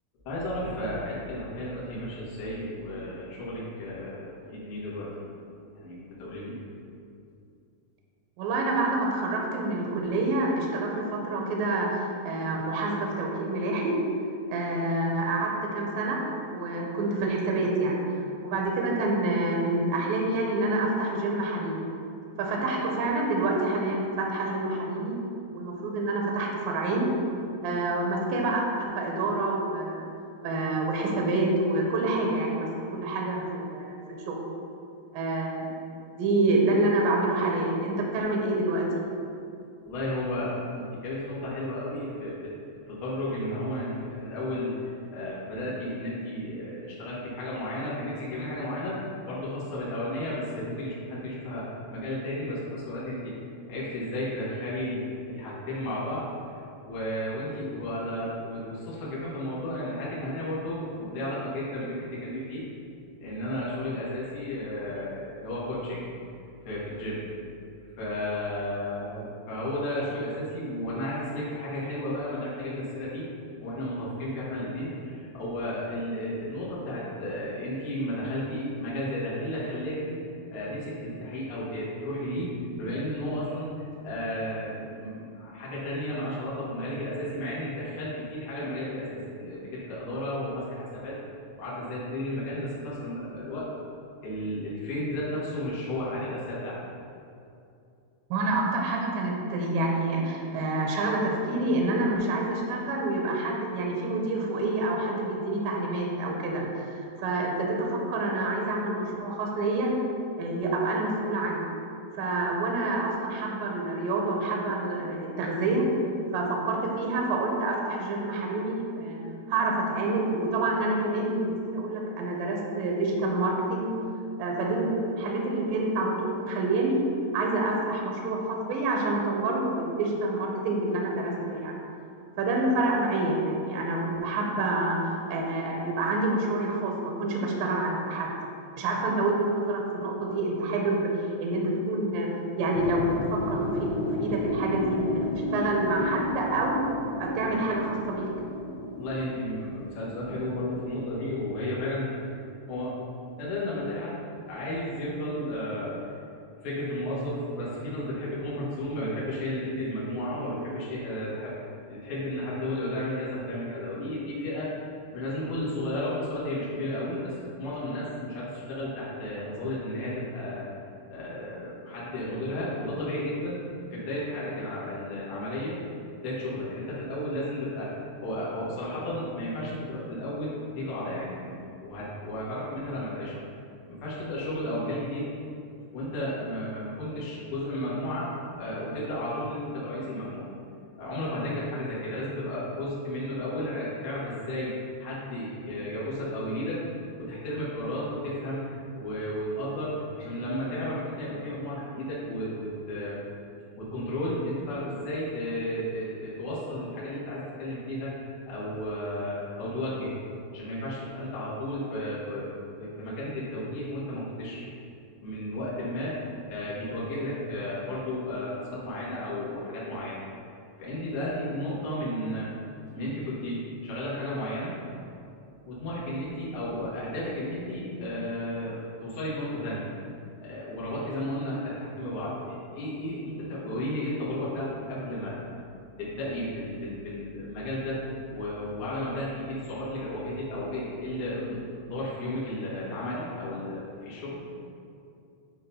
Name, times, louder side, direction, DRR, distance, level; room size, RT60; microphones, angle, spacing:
voice 1, 0.2-5.1 5.7-6.6 39.8-42.3 42.9-43.9 44.2-49.0 49.3-53.3 53.7-55.0 55.3-62.6 63.2-66.1 66.6-67.2 68.0-73.2 73.6-80.2 80.5-82.5 82.8-91.2 91.6-93.7 94.2-96.8 149.0-152.1 152.7-153.0 153.3-156.0 156.6-161.5 161.9-164.8 165.1-170.7 171.1-173.6 173.9-175.8 176.2-183.4 183.9-185.3 185.9-190.5 191.0-196.8 197.2-203.2 203.8-210.2 210.5-212.5 212.8-214.7 215.2-216.2 216.5-220.2 220.8-222.5 222.9-224.7 225.6-229.9 230.4-235.4 236.0-238.0 238.3-244.4, left 1 dB, 60° left, -8 dB, 1.5 m, -33 dB
voice 2, 8.4-14.0 14.5-18.0 18.4-21.9 22.4-25.2 25.5-27.1 27.6-30.1 30.4-34.4 35.1-35.7 36.1-38.9 98.3-109.9 110.4-111.7 112.1-115.9 116.3-119.2 119.5-123.9 124.4-127.0 127.3-131.8 132.4-138.3 138.8-141.1 141.4-142.3 142.5-146.8 147.2-148.3, right 2 dB, 75° right, 0 dB, 2.2 m, -27 dB
sound 1, 142.8-152.9, left 2 dB, 85° left, 2.1 m, -34 dB
9.0 x 3.0 x 5.6 m, 2.5 s
omnidirectional pair, 4.9 m